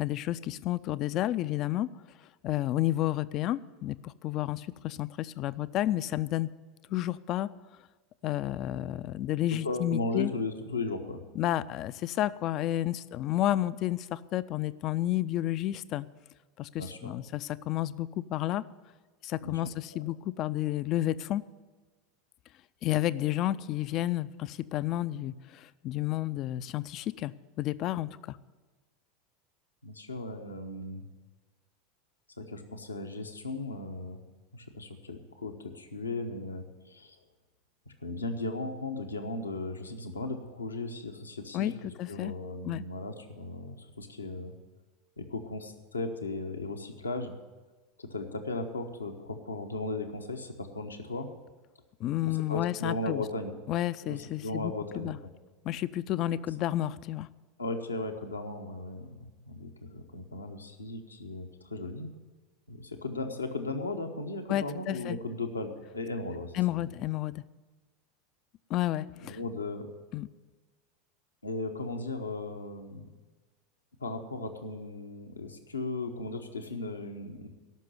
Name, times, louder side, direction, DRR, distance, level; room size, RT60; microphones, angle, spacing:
voice 1, 0.0-1.9 2.4-6.5 6.9-7.5 8.2-10.3 11.4-16.1 16.6-18.6 19.2-21.4 22.8-27.3 27.6-28.4 41.5-42.4 42.6-42.8 52.0-53.2 53.7-55.2 55.6-57.3 64.5-65.2 66.5-67.4 68.7-69.4 70.1-70.3, left 14 dB, 45° left, 16 dB, 0.4 m, -31 dB
voice 2, 9.5-11.2 16.8-17.1 19.4-20.0 29.8-31.1 32.4-34.2 34.5-37.2 37.9-41.7 42.1-44.5 45.2-47.3 48.0-51.3 52.5-53.6 54.0-55.1 57.6-62.1 62.7-66.8 69.2-69.9 71.4-73.1 74.0-77.5, left 2 dB, 85° left, 5 dB, 1.0 m, -36 dB
13.5 x 6.0 x 9.4 m, 1.3 s
figure-of-eight pair, 80°, 0 cm